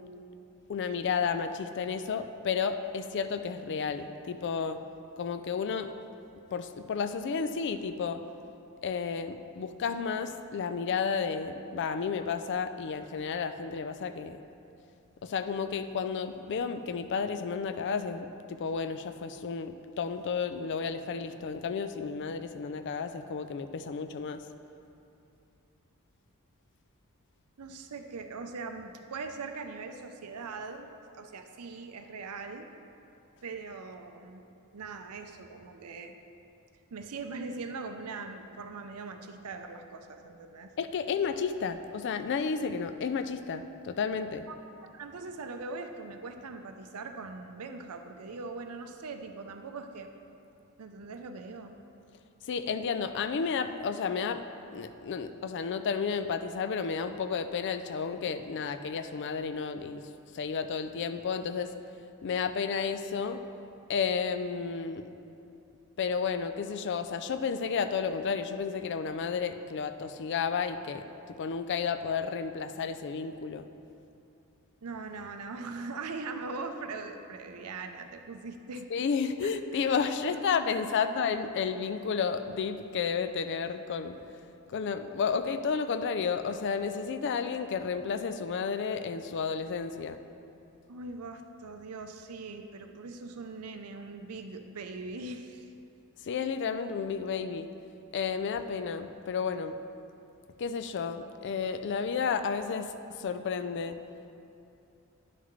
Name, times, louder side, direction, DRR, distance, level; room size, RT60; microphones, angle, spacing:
voice 1, 0.7-4.8 5.2-5.9 6.5-8.2 8.8-14.4 15.2-24.4 40.8-44.5 52.5-54.4 54.7-60.0 60.3-61.7 62.2-63.4 63.9-65.1 66.0-71.0 71.4-73.7 78.9-84.2 84.7-90.2 96.2-97.7 98.1-99.8 100.6-102.9 103.2-104.0, left 6 dB, 55° left, 10 dB, 0.4 m, -32 dB
voice 2, 27.6-30.9 31.1-32.7 33.4-34.4 34.7-36.2 36.9-40.7 44.5-44.6 44.8-50.1 50.8-51.8 74.8-78.9 79.4-79.5 80.2-80.4 90.9-95.7, right 3 dB, 90° right, 6 dB, 0.6 m, -41 dB
11.0 x 5.9 x 3.1 m, 2.7 s
head